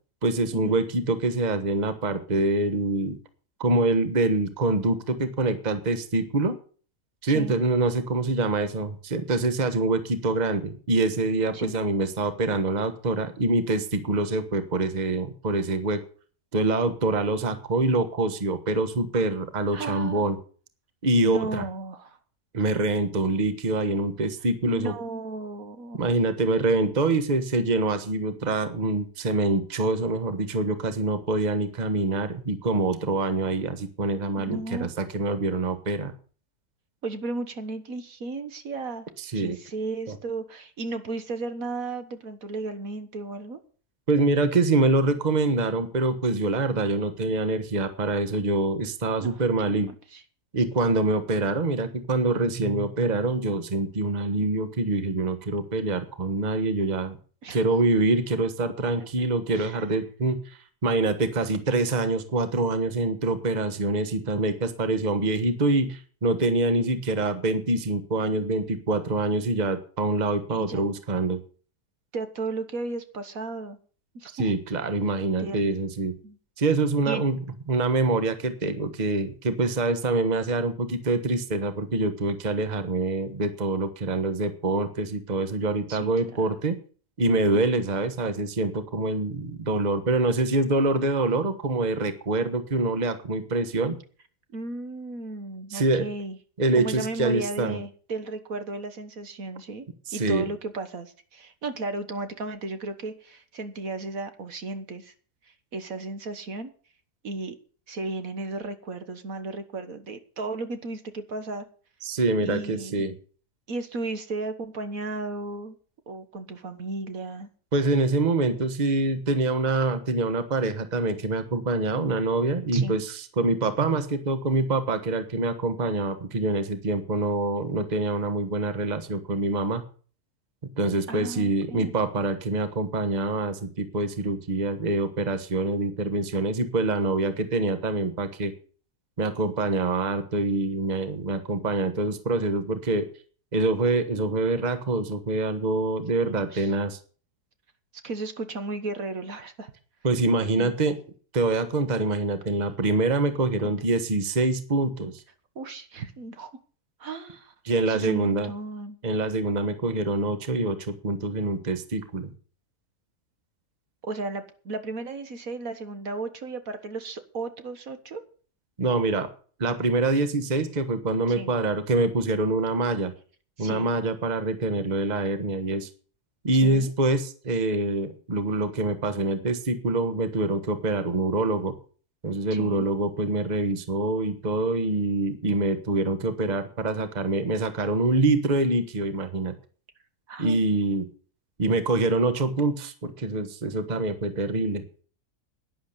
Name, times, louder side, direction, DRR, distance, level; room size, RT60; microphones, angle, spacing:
voice 1, 0.2-3.2 3.6-6.6 7.2-16.0 16.5-20.4 21.0-21.6 22.5-24.9 26.0-36.1 39.3-39.6 40.1-40.2 44.1-49.9 50.5-57.2 57.5-60.4 60.8-71.4 74.3-76.2 76.6-77.4 77.7-86.8 87.2-94.0 95.7-96.0 96.6-97.8 100.1-100.4 112.0-113.1 117.7-129.8 130.8-138.5 139.2-143.1 143.5-147.0 150.0-151.0 151.3-155.2 157.6-158.5 159.0-162.3 168.8-169.3 169.6-173.1 173.6-175.9 176.4-181.7 182.2-189.5 190.4-191.1 191.6-194.8, right 2 dB, 30° right, 10 dB, 1.3 m, -25 dB
voice 2, 19.7-20.2 21.2-22.2 24.7-26.0 34.4-34.9 37.0-39.1 39.3-43.6 49.2-49.4 50.1-50.2 54.4-54.5 57.4-57.6 59.0-59.1 59.5-59.9 70.5-70.8 72.1-73.8 74.2-74.5 75.4-75.9 76.2-76.4 77.1-77.2 85.9-86.1 86.4-86.5 94.5-96.4 96.8-99.9 100.1-105.1 105.5-106.7 107.2-107.6 107.9-111.7 112.4-113.1 113.7-115.8 116.1-117.5 122.7-123.0 131.1-131.9 146.2-146.7 148.0-149.7 150.5-150.7 153.6-153.8 155.6-156.5 157.0-157.5 157.9-159.0 164.0-168.2 171.3-171.5 173.6-173.9 176.6-176.9 182.5-182.9 190.3-190.6, right 3 dB, 65° right, 9 dB, 1.8 m, -34 dB
11.5 x 10.5 x 6.7 m, 0.41 s
omnidirectional pair, 1.6 m